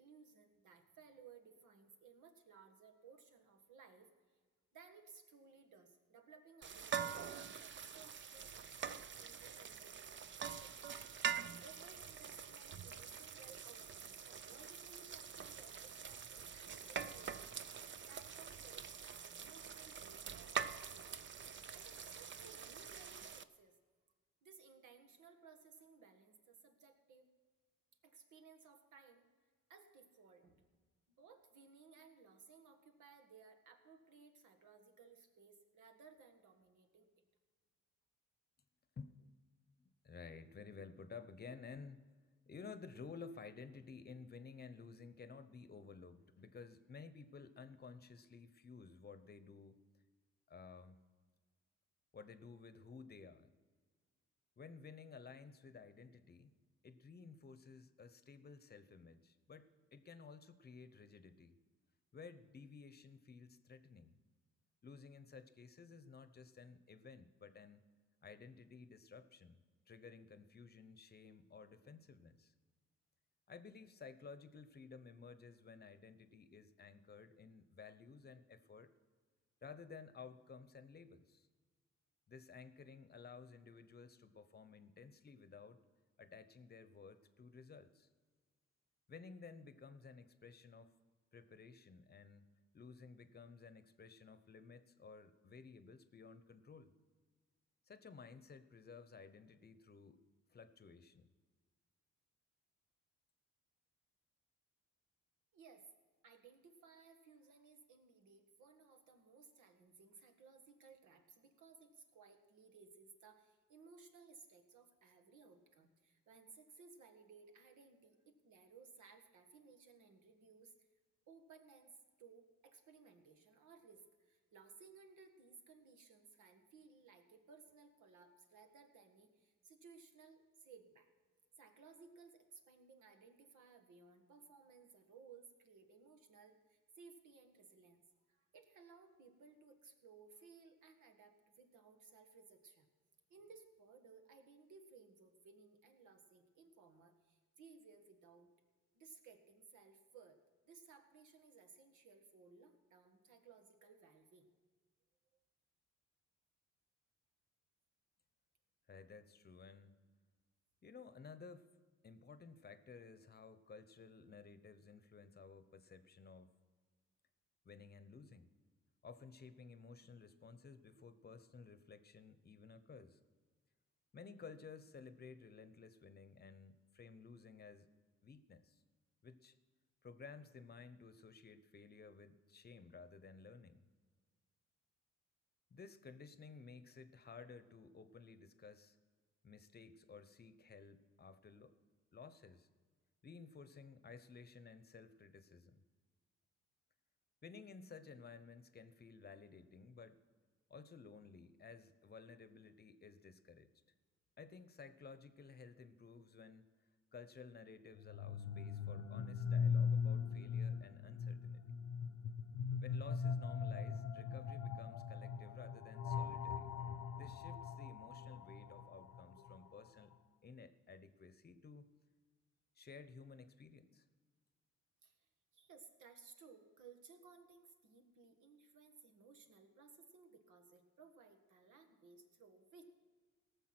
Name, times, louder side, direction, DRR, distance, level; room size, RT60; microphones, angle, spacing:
voice 1, 0.0-4.1 4.7-10.0 10.4-11.0 11.4-17.5 18.0-21.2 21.7-23.7 24.4-27.3 28.0-29.3 29.7-30.8 31.2-37.1 105.5-105.9 106.2-120.7 121.3-131.1 131.6-142.9 143.3-148.5 148.9-150.4 150.7-154.5 225.0-225.2 225.5-232.9, right 5 dB, 75° right, 7 dB, 1.7 m, -61 dB
sound 1, 6.6-23.4, right 7 dB, 40° right, 0.6 m, -45 dB
voice 2, 39.0-39.3 39.8-42.1 42.5-49.8 50.5-51.0 52.1-53.5 54.6-56.5 56.8-61.6 62.1-64.2 64.8-67.8 68.2-69.6 69.9-72.5 73.5-78.9 79.6-81.5 82.3-85.8 86.2-88.1 89.1-90.9 91.3-92.5 92.7-96.9 97.9-100.2 100.5-101.3 158.9-160.0 160.8-161.7 162.0-166.5 167.6-168.5 169.0-173.2 174.1-177.9 178.2-178.8 179.2-179.6 180.0-183.8 185.7-189.0 189.4-191.8 192.1-192.7 193.2-195.8 197.4-200.2 200.7-203.7 204.4-206.7 207.1-211.6 212.8-216.7 217.1-220.1 220.4-221.9 222.8-224.0, left 5 dB, 30° left, 13 dB, 0.9 m, -55 dB
sound 2, 208.0-219.8, left 6 dB, 75° left, 0.8 m, -40 dB
18.0 x 7.1 x 6.0 m, 1.4 s
cardioid pair, 90°, 30 cm